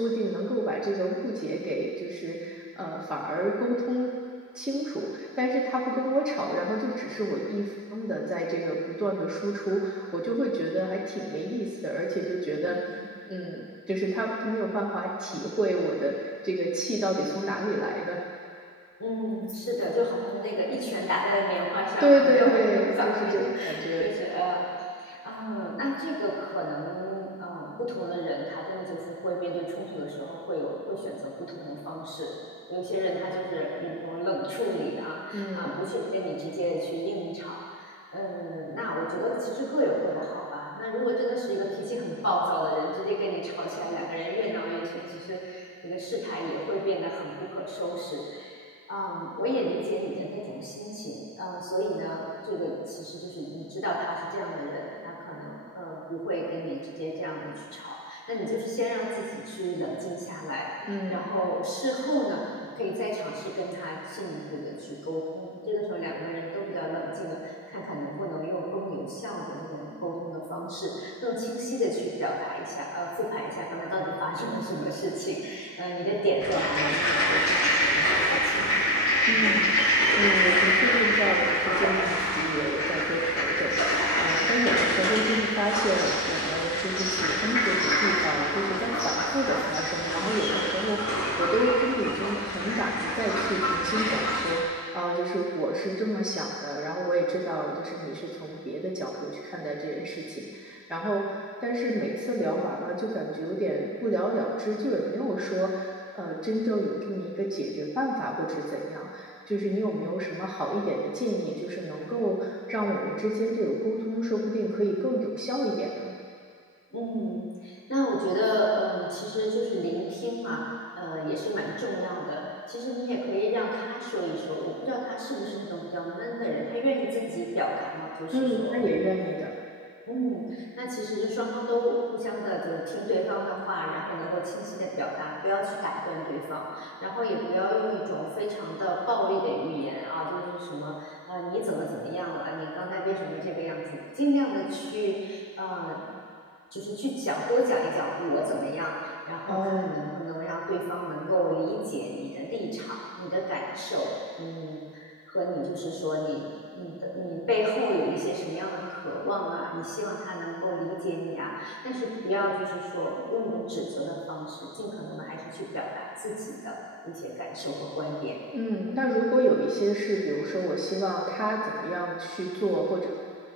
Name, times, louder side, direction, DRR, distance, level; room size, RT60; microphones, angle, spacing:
voice 1, 0.0-4.1 4.5-12.8 13.3-18.2 22.0-24.1 35.3-35.7 60.8-61.3 79.3-116.1 128.3-129.6 149.5-150.0 168.5-173.1, right 1 dB, 5° right, -6 dB, 1.9 m, -29 dB
voice 2, 19.0-24.7 25.0-32.3 32.7-48.5 48.9-62.4 62.8-78.9 79.3-79.5 116.9-120.6 120.9-122.4 122.7-128.9 130.1-143.8 144.2-146.0 146.7-154.1 154.4-156.5 156.7-166.8 167.0-168.4, equal, 60° left, -5 dB, 4.8 m, -31 dB
sound 1, 76.4-94.6, equal, 75° left, 4.5 m, -26 dB
20.0 x 12.0 x 4.8 m, 2.2 s
head